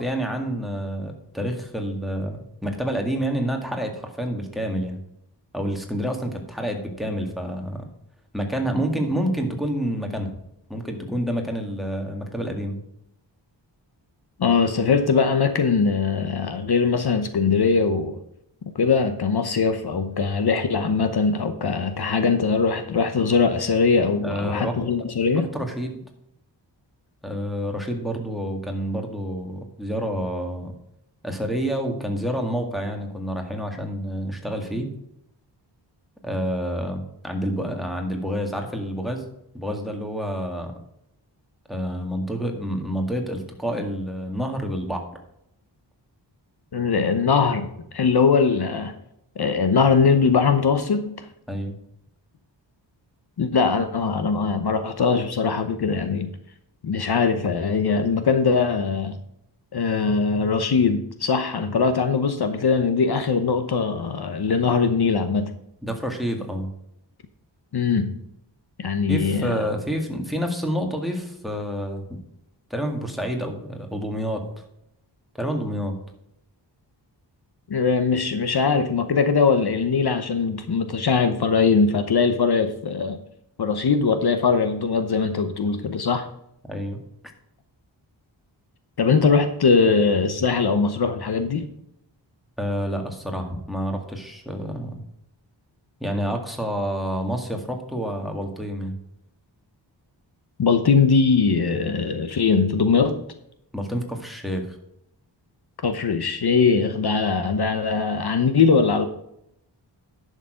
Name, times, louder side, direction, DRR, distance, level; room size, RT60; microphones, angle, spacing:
voice 1, 0.0-5.0 5.5-7.9 8.3-10.3 10.7-12.8 24.2-24.8 25.3-26.0 27.2-30.7 31.2-34.9 36.2-39.2 39.5-40.7 41.7-45.1 51.5-51.8 65.8-66.7 69.1-72.0 72.7-74.6 75.3-76.0 86.6-87.0 92.6-95.0 96.0-99.0 103.7-104.8, equal, ahead, 3 dB, 1.9 m, -28 dB
voice 2, 14.4-18.2 18.7-25.5 46.7-48.9 49.4-51.3 53.4-56.3 56.8-59.2 59.7-65.5 67.7-68.1 68.8-69.6 77.7-83.2 83.6-86.3 89.0-91.7 100.6-103.2 105.8-109.1, left 5 dB, 60° left, 9 dB, 0.9 m, -21 dB
11.0 x 6.6 x 5.0 m, 0.77 s
wide cardioid pair, 135°, 44 cm